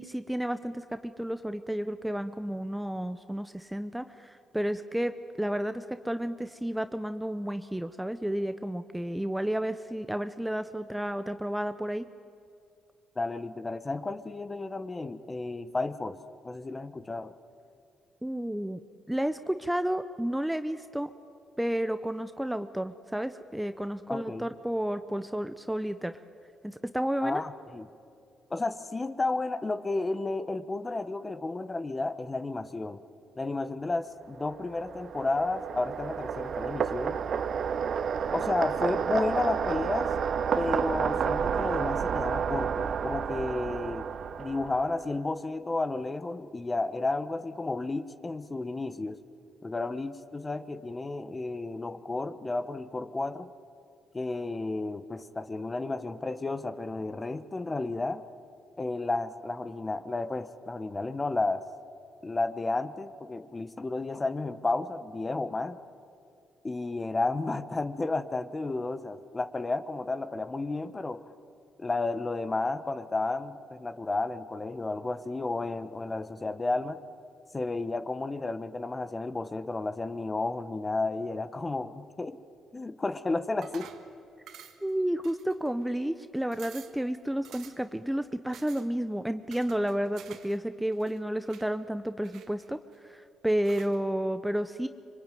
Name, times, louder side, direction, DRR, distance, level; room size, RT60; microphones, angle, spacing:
voice 1, 0.0-12.1 18.2-18.8 19.1-21.1 21.6-26.2 26.6-27.4 84.8-92.8 93.0-94.9, right 1 dB, 5° right, 10 dB, 0.8 m, -31 dB
voice 2, 13.2-16.2 16.4-17.3 24.1-24.5 27.2-27.9 28.5-33.0 33.3-37.2 38.3-40.1 40.5-44.1 44.4-49.2 49.6-53.5 54.1-58.2 58.8-61.6 62.2-65.8 66.6-71.3 71.8-77.0 77.5-82.4 82.7-83.9, left 2 dB, 25° left, 12 dB, 1.1 m, -32 dB
sound 1, 34.4-45.1, right 7 dB, 60° right, 1.0 m, -30 dB
sound 2, 83.6-84.1 84.5-84.9 85.2-85.8 86.2-86.3 86.5-87.0 87.4-87.9 88.5-88.9 89.5-90.6 90.8-91.7 92.2-93.0 93.6-94.0, right 9 dB, 75° right, 1.8 m, -50 dB
26.0 x 23.5 x 9.2 m, 2.5 s
cardioid pair, 90°, 0 cm